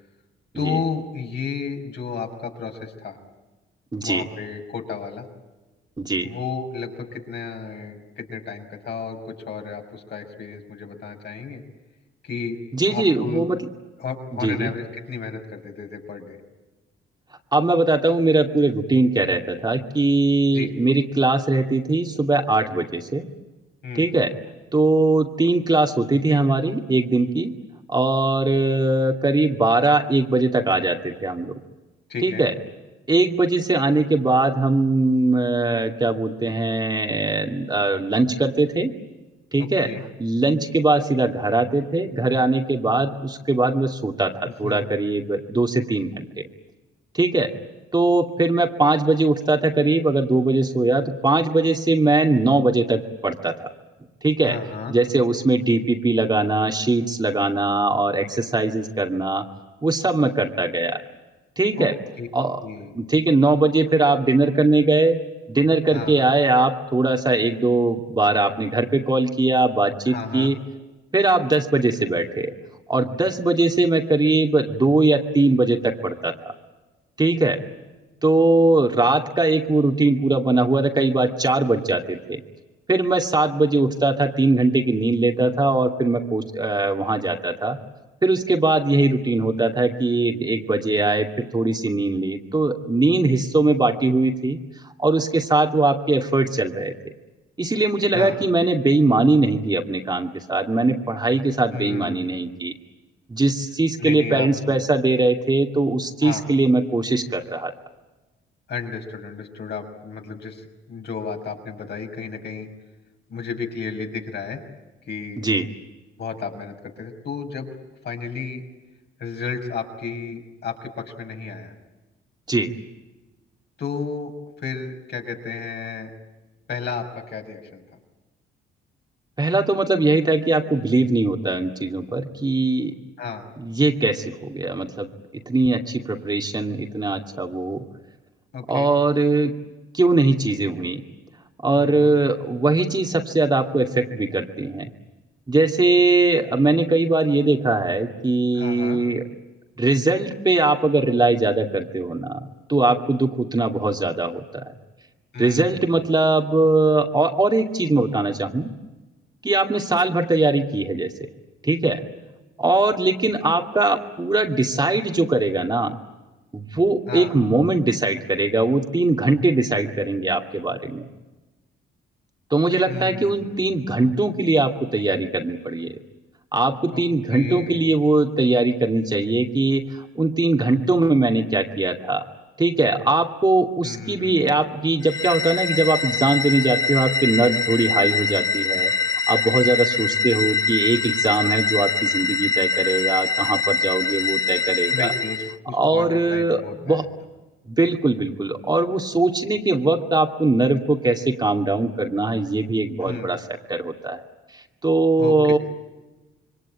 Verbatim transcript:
तो जी, ये जो आपका प्रोसेस था, जी, वहाँ पे कोटा वाला, जी। वो लगभग कितना कितने टाइम का था? और कुछ और आप उसका एक्सपीरियंस मुझे बताना चाहेंगे कि जी, वहाँ जी, पे तुम वो मतल ऑ on ji, N G. Average कितनी मेहनत कर देते थे पर डे? अब मैं बताता हूँ मेरा पूरा रूटीन क्या रहता था जी। कि मेरी क्लास रहती थी सुबह आठ बजे से, हुँ, ठीक है? तो तीन क्लास होती थी हमारी एक दिन की और करीब बारह एक बजे तक आ जाते थे हम लोग, ठीक ठीक है। है? एक बजे से आने के बाद हम अ, क्या बोलते हैं अ, लंच करते थे, ठीक है? ओके। लंच के बाद सीधा घर आते थे, घर आने के बाद उसके बाद मैं सोता था थोड़ा हुँ, करीब दो से तीन घंटे। ठीक है? तो फिर मैं पाँच बजे उठता था करीब अगर दो बजे सोया तो पाँच बजे से मैं नौ बजे तक पढ़ता था, ठीक है? हाँ, हाँ। जैसे उसमें डी पी पी लगाना, शीट्स लगाना और एक्सरसाइज़ेज़ करना, वो सब मैं करता गया, ठीक है? ओके। औ ठीक है, नौ बजे फिर आप डिनर करने गए, डिनर हाँ, करके आए आप, थोड़ा-सा एक दो बार आपने घर पे कॉल किया, बातचीत हाँ, हाँ। की, फिर आप दस बजे से बैठे और दस बजे से मैं करीब दो या तीन बजे तक पढ़ता था, ठीक है? तो रात का एक वो रूटीन पूरा बना हुआ था, कई बार चार बज जाते थे। फिर मैं सात बजे उठता था, तीन घंटे की नींद लेता था और फिर मैं कोच अ, वहाँ जाता था। फिर उसके बाद यही रूटीन होता था कि एक बजे आए, फिर थोड़ी-सी नींद ली। तो नींद हिस्सों में बाँटी हुई थी और उसके साथ वो आपके एफ़र्ट चल रहे थे। इसीलिए मुझे लगा हाँ। कि मैंने बेईमानी नहीं की अपने काम के साथ, मैंने पढ़ाई के साथ बेईमानी नहीं हुँ। की। जिस चीज़ के नहीं, लिए नहीं आप पेरेंट्स पैसा दे रहे थे, तो उस हाँ, चीज़ के हाँ। लिए मैं कोशिश कर रहा था। Understood, understood. आप मतलब जिस जो बात आपने बताई कहीं न कहीं मुझे भी क्लियरली दिख रहा है कि जी। बहुत आप मेहनत करते थे। तो जब फाइनली रिज़ल्ट्स आपकी आपके पक्ष में नहीं आया, जी। तो फिर क्या कहते हैं, पहला आपका क्या रिएक्शन था? पहला तो मतलब यही था कि आपको बिलीव नहीं होता इन चीज़ों पर कि हाँ, ये कैसे हो गया? मतलब इतनी अच्छी प्रिपरेशन, इतना अच्छा वो ओके। और क्यों नहीं चीज़ें हुईं? और हुँ, वही चीज़ सबसे ज़्यादा आपको इफ़ेक्ट भी करती हैं। जैसे अ, मैंने कई बार ये देखा है हाँ, हाँ। कि रिज़ल्ट पे आप अगर रिलाय ज़्यादा करते हो ना, तो आपको दुःख उतना बहुत ज़्यादा होता है। रिज़ल्ट हुँ, मतलब और और एक चीज़ मैं बताना चाहूँ कि आपने साल भर तैयारी की है जैसे, ठीक है? और लेकिन आपका पूरा डिसाइड जो करेगा ना, वो हाँ, एक मोमेंट डिसाइड करेगा, वो तीन घंटे डिसाइड करेंगे आपके बारे में। तो मुझे लगता है कि उन हुँ, तीन घंटों के लिए आपको तैयारी करनी पड़ी है। आपको तीन ओके। घंटों के लिए वो तैयारी करनी चाहिए कि उन तीन घंटों में मैंने क्या किया था, ठीक है? आपको उसकी भी हुँ, आपकी जब क्या होता है ना कि जब आप एग्ज़ाम देने जाते हो, आपकी नर्व थोड़ी हाई हो जाती है। आप बहुत ज़्यादा सोचते हो कि एक एग्ज़ाम है जो आपकी ज़िंदगी तय करेगा, कहाँ पर जाओगे वो तय करेगा। बिल्कुल उस उस और पॉइंट ऑफ टाइम पे होता है बहो ऐसा। बिल्कुल, बिल्कुल और वो सोचने के वक़्त आपको नर्व को कैसे काम डाउन करना है, ये भी एक बहुत बड़ा हुँ, फैक्टर होता है। तो ओके।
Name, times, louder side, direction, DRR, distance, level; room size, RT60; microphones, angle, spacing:
voice 1, 0.5-3.2 4.0-5.3 6.2-11.6 12.2-12.6 12.9-13.5 14.0-16.4 20.5-20.7 23.8-24.1 32.1-32.4 39.6-40.0 44.6-44.9 54.4-54.9 61.8-61.9 62.2-62.3 62.6-62.9 65.9-66.1 70.1-70.5 98.1-98.4 101.7-102.5 104.0-104.9 106.2-106.4 108.7-112.7 113.3-114.6 115.1-115.4 116.2-117.7 118.0-118.6 119.2-121.7 123.8-124.3 124.6-126.1 126.7-127.8 133.2-133.5 138.5-138.9 141.7-142.2 148.5-149.0 155.3-156.0 167.1-167.3 172.9-173.9 176.9-177.0 177.3-178.0 183.8-184.4 194.9-197.0 203.0-203.3 205.2-205.6, left 5 dB, 60° left, 3 dB, 6.1 m, -32 dB
voice 2, 3.9-4.3 6.0-6.3 12.7-13.6 14.4-14.7 17.5-23.3 23.9-24.3 24.7-27.6 27.9-31.6 32.2-32.5 33.1-38.9 39.5-39.9 40.2-46.5 47.1-47.5 47.9-53.7 54.2-54.6 54.9-59.4 59.8-61.0 61.6-61.9 62.3-62.6 62.9-65.2 65.5-70.6 71.1-72.5 72.9-76.5 77.2-77.6 78.2-82.4 82.9-87.8 88.2-94.6 95.0-96.9 97.6-102.7 103.3-107.7 115.4-115.7 122.5-122.7 129.4-132.9 133.6-135.1 135.5-137.8 138.7-139.5 139.9-141.0 141.6-144.9 145.5-149.2 149.8-154.7 155.4-158.7 159.4-161.3 161.6-162.0 162.6-166.0 166.5-171.1 172.5-176.0 176.5-182.2 182.6-188.9 189.3-195.1 195.7-197.0 197.7-203.4 203.7-204.2 204.5-205.6, right 2 dB, 20° right, 3 dB, 2.5 m, -20 dB
sound 1, 185.0-195.5, left 4 dB, 20° left, 1.0 m, -23 dB
27.5 x 23.0 x 9.0 m, 1.1 s
cardioid pair, 90°, 20 cm